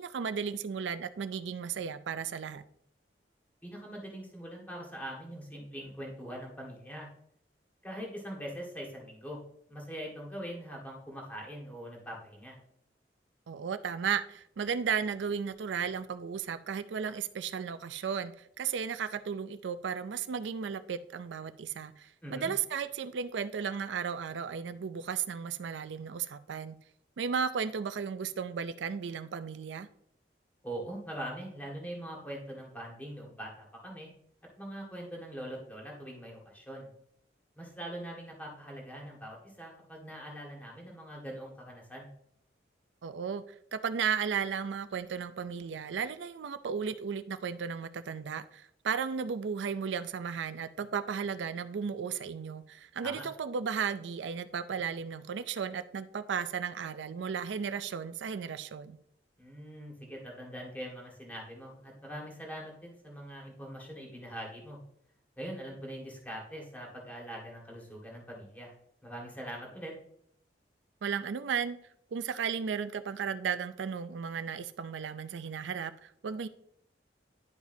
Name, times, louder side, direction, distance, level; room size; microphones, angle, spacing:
voice 1, 0.0-2.6 13.5-26.8 27.2-29.9 43.0-43.4 43.7-59.0 71.0-71.8 72.1-76.5, right 6 dB, 85° right, 0.4 m, -35 dB
voice 2, 3.6-7.1 7.8-9.4 9.7-12.6 22.2-22.5 30.6-34.1 34.6-36.9 37.5-42.1 53.0-53.3 59.4-64.8 65.4-68.7 69.0-69.9, equal, 10° left, 1.7 m, -42 dB
10.5 x 5.0 x 2.7 m
head